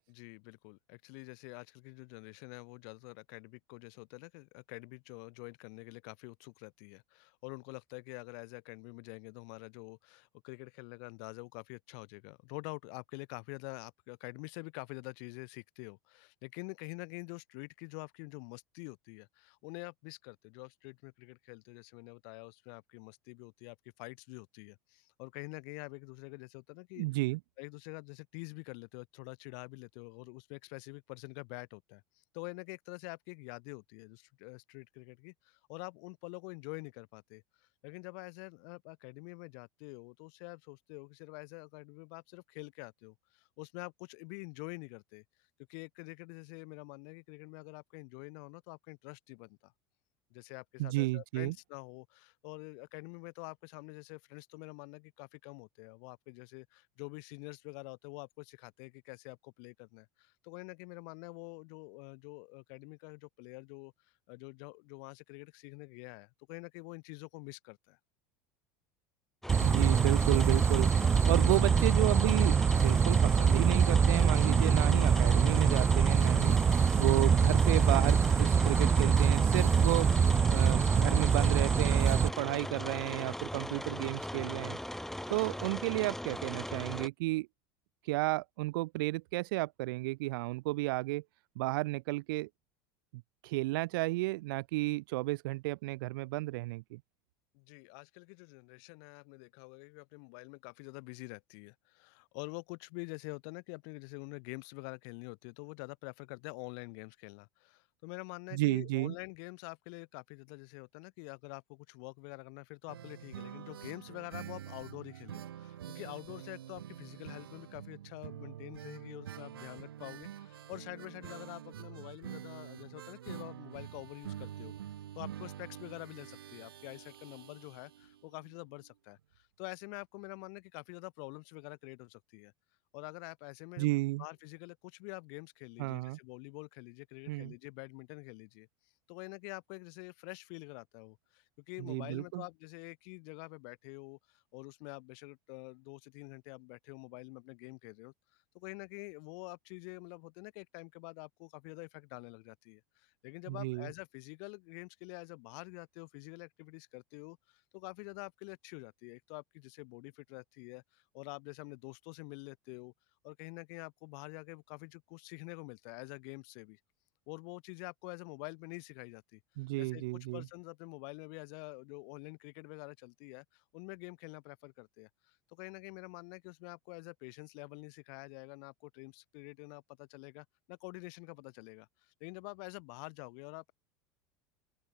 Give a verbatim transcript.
जी, बिल्कुल। एक्चुअली जैसे आजकल की जो जनरेशन है वो ज़्यादातर एकेडमिक को जैसे होता है ना कि एकेडमिक जो जॉइन करने के लिए काफ़ी उत्सुक रहती है। और उनको लगता है कि अगर एज़ अ एकेडमी में जाएँगे तो हमारा जो क्रिकेट खेलने का अंदाज़ है वो काफ़ी अच्छा हो जाएगा। नो डाउट आपके लिए काफ़ी ज़्यादा आप एकेडमी से भी काफ़ी ज़्यादा चीज़ें सीखते हो। लेकिन कहीं न कहीं जो स्ट्रीट की जो आपकी जो मस्ती होती है, उन्हें आप मिस करते हो। जो आप स्ट्रीट में क्रिकेट खेलते हो जैसे मैंने बताया उसमें आपकी मस्ती भी होती है, आपकी फाइट्स भी होती है। और कहीं न कहीं आप एक-दूसरे के जैसे होता है ना कि जी। एक-दूसरे का जैसे टीज़ भी कर लेते हो, थोड़ा चिढ़ा भी लेते हो और उसमें एक स्पेसिफिक पर्सन का बैट होता है। तो कहीं न कहीं एक तरह से आपकी एक यादें होती है जो स्ट्र अ, स्ट्रीट क्रिकेट की और आप उन पलों को एन्जॉय नहीं कर पाते। लेकिन जब एज़ एन आप अकेडमी में जाते हो तो उससे आप सोचते हो कि सिर्फ़ एज़ अ अकेडमी में आप सिर्फ़ खेल के आते हो। उसमें आप कुछ भी एन्जॉय नहीं करते क्योंकि एक क्रिकेट जैसे मेरा मानना है कि क्रिकेट में अगर आपका एन्जॉय ना हो ना तो आपका इंटरेस्ट नहीं बनता। जैसे आपके साथ जी, ऐसा जी। फ्रेंड्स ना हो और अकेडमी में तो आपके सामने जैसे फ्रेंड्स तो मेरा मानना है कि काफ़ी कम होते हैं। वो आपके जैसे जो भी सीनियर्स वगैरह होते हैं वो आपको सिखाते हैं कि कैसे आपको प्ले करना है। तो कहीं न कहीं मेरा मानना है वो जो अ, जो अकेडमी का जो प्लेयर जो अ, जो जो जो वहाँ से क्रिकेट सीखने गया है, तो कहीं न कहीं वो इन चीज़ों को मिस करता है। जी, बिल्कुल, बिल्कुल। और वो बच्चे जो अभी बिल्कुल पसंद ही नहीं करते हैं, मान लीजिए ना ही अकेडमी में जाते हैं, ना ही वो घर पे बाहर कुछ क्रिकेट खेलते हैं, सिर्फ़ वो अ, घर में बंद रहते हैं या फिर पढ़ाई कर रहे हैं या फिर कंप्यूटर गेम्स खेल रहे हैं। तो उनके लिए आप क्या कहना चाहेंगे कि क्या उनको प्रेरित कैसे आप करेंगे कि हाँ, उनको भी आगे बाहर निकल के खेलना चाहिए, ना कि चौबीस घंटे अपने घर में बंद रहने की? जी, आजकल की जो जनरेशन है आपने देखा होगा कि अपने मोबाइल में काफ़ी ज़्यादा बिज़ी रहती है। और वो कुछ भी जैसे होता है ना कि अपने जैसे उन्हें गेम्स वगैरह खेलनी होती है, तो वो ज़्यादा प्रेफ़र करते हैं ऑनलाइन गेम्स खेलना। तो मेरा मानना है जी, कि जी। ऑनलाइन गेम्स आपके लिए काफ़ी ज़्यादा जैसे होता है ना कि अगर आपको कुछ वर्क वगैरह करना है फिर तो आपके लिए ठीक है, लेकिन जो गेम्स वगैरह है वो आप आउटडोर ही खेलो। क्योंकि आउटडोर से एक तो आपकी फिज़िकल हेल्थ में भी काफ़ी अच्छा मेंटेन रहेगी और उसमें आप ध्यान रख पाओगे। और साइड बाय साइड अगर आप अपने मोबाइल में ज़्यादा जैसे होता है ना कि अगर आप मोबाइल का ओवर यूज़ करते हो, तो आपको स्पेक्स वगैरह भी लग सकती है। आपकी आई साइट का नंबर जो है, वो काफ़ी ज़्यादा बढ़ सकता है। तो ऐसे में आपको मेरा मानना है कि काफ़ी ज़्यादा प्रॉब्लम्स वगैरह क्रिएट हो सकती है। और अगर आप ऐसे में जी। बाहर फिजिकल कुछ भी आप गेम्स खेल लीजिए, हाँ, हाँ। जैसे वॉलीबॉल खेल लीजिए, क्रिकेट खेल हुँ। लीजिए, बैडमिंटन खेल लीजिए, तो कहीं न कहीं आपको एक जैसे फ्रेश फील कराता है वो। क्योंकि जी, मोबाइल में तो बिल्कुल। आप जैसे एक ही जगह पे बैठे हो और उसमें आप बेशक अ, दो से तीन घंटे आप बैठे हो मोबाइल में अपने गेम खेल रहे हो, तो कहीं न कहीं वो आप चीज़ें मतलब होते हैं ना कि एक टाइम के बाद आपको काफ़ी ज़्यादा इफ़ेक्ट डालने लग जाती है। लेकिन जब आप जी। एज़ अ फिजिकल गेम्स के लिए एज़ अ बाहर जाते हो, फिजिकल एक्टिविटीज़ करते हो, तो काफ़ी ज़्यादा आपके लिए अच्छी हो जाती है। एक तो आपकी जैसे बॉडी फिट रहती है और आप जैसे अपने दोस्तों से मिल लेते हो और कहीं न कहीं आपको बाहर जाके वो काफ़ी जो कुछ सीखने को मिलता है एज़ अ गेम्स से भी। और वो चीज़ें आपको एज़ अ मोबाइल पे नहीं सिखाई जाती। जी, जैसे जी, कुछ जी। पर्सन्स अपने मोबाइल में भी एज़ अ जो ऑनलाइन क्रिकेट वगैरह चलती है, उनमें गेम खेलना प्रेफ़र करते हैं। तो कहीं न कहीं मेरा मानना है कि उसमें आपको एज़ अ पेशेंस लेवल नहीं सिखाया जाएगा, ना आपको टीम स्पिरिट ना पता चलेगा, ना कोऑर्डिनेशन का पता चलेगा। लेकिन जब आप एज़ अ बाहर जाओगे और आप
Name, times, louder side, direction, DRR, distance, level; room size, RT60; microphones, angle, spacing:
voice 1, 0.1-27.1 27.6-32.0 32.3-37.4 37.8-45.2 45.7-49.7 50.3-63.9 64.3-68.0 97.5-124.7 125.2-132.5 132.9-133.9 134.2-138.7 139.1-148.1 148.5-162.9 163.2-166.8 167.3-169.4 169.8-183.7, left 39 dB, 65° left, 5.6 m, -47 dB
voice 2, 27.0-27.4 50.8-51.5 69.6-76.6 77.0-80.1 80.5-84.8 85.3-87.5 88.1-91.2 91.5-92.5 93.1-97.0 108.5-109.1 133.8-134.2 135.8-136.2 137.3-137.5 141.8-142.4 153.5-153.9 169.6-170.5, right 21 dB, 70° right, 1.4 m, -32 dB
sound 1, 69.4-87.1, left 1 dB, 5° left, 2.7 m, -40 dB
sound 2, 69.5-82.3, right 6 dB, 20° right, 0.6 m, -25 dB
sound 3, 112.9-128.5 128.8-128.9 129.2-129.3, right 11 dB, 90° right, 2.2 m, -46 dB
open air
hypercardioid pair, 90°, 12 cm